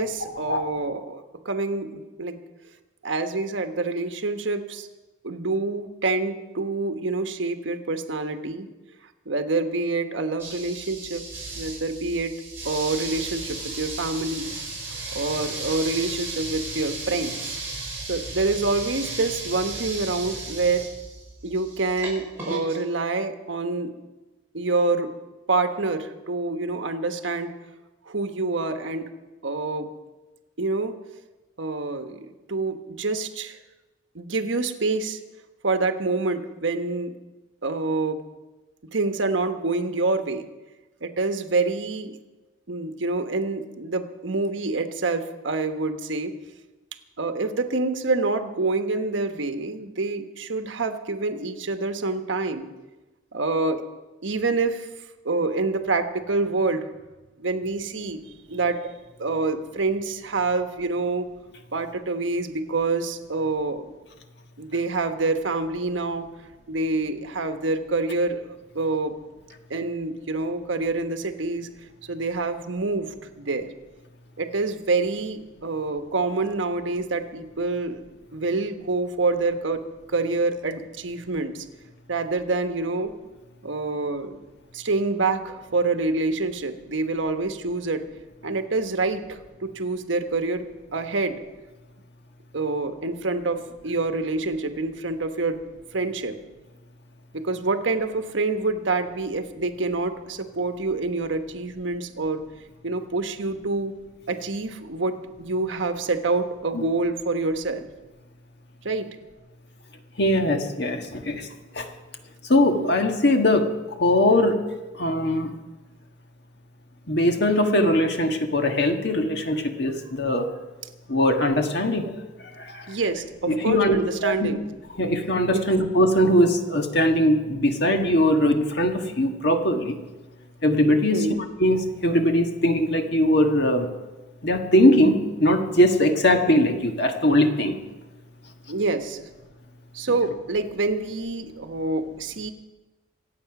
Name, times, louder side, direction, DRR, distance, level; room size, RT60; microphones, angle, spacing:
voice 1, 0.0-2.4 3.0-4.9 5.2-8.7 9.3-11.2 11.5-12.3 12.6-14.6 15.1-17.6 18.1-20.8 21.4-23.9 24.5-25.1 25.5-27.5 28.1-29.1 29.4-29.9 30.6-30.9 31.6-33.6 34.1-35.2 35.6-37.1 37.6-38.2 38.9-40.5 41.0-42.2 42.7-46.3 47.2-52.7 53.3-53.8 54.2-54.9 55.2-56.9 57.4-58.2 58.5-58.8 59.2-61.3 61.7-63.8 64.6-66.3 66.7-68.5 68.7-69.1 69.7-71.7 72.1-73.7 74.4-78.0 78.3-81.7 82.1-83.1 83.6-84.4 84.7-88.0 88.4-91.4 92.5-95.6 95.9-96.4 97.3-102.4 102.8-103.9 104.3-107.9 108.8-109.1 122.9-124.6 125.5-125.6 131.1-131.3 138.7-139.3 139.9-142.5, right 3 dB, 75° right, 8 dB, 1.2 m, -26 dB
sound 1, 10.4-22.7, right 3 dB, 10° right, 5.7 m, -35 dB
voice 2, 110.2-111.5 111.7-111.9 112.5-113.7 114.0-114.6 115.0-115.5 117.1-120.5 121.1-122.2 122.4-122.9 123.5-124.0 124.2-124.5 125.0-130.0 130.6-131.2 131.6-133.9 134.4-137.8, left 1 dB, 60° left, 5 dB, 1.5 m, -21 dB
24.5 x 8.4 x 6.0 m, 1.2 s
head